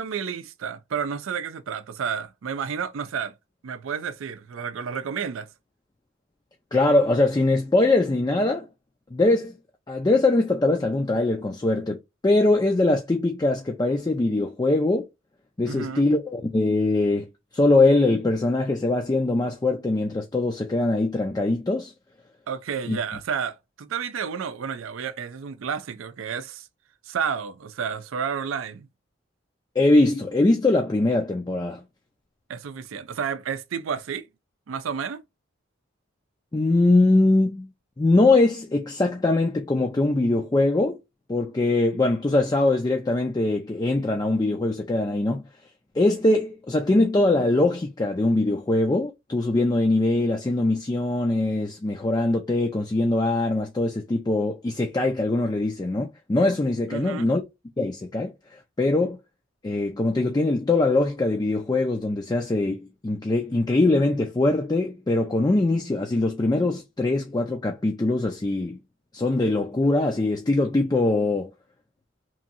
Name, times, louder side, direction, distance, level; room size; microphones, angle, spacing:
voice 1, 0.0-3.3 3.6-5.5 15.7-16.1 22.5-26.7 27.1-28.9 32.5-34.3 34.7-35.2 56.9-57.3, right 7 dB, 85° right, 0.4 m, -31 dB
voice 2, 6.7-8.7 9.1-9.5 9.9-15.1 15.6-17.3 17.5-21.9 22.9-23.0 29.8-31.8 36.5-37.7 38.0-41.0 41.3-45.4 45.9-57.4 57.8-58.3 58.8-59.2 59.6-68.8 69.1-71.5, left 2 dB, 20° left, 0.4 m, -22 dB
3.0 x 2.7 x 2.5 m
head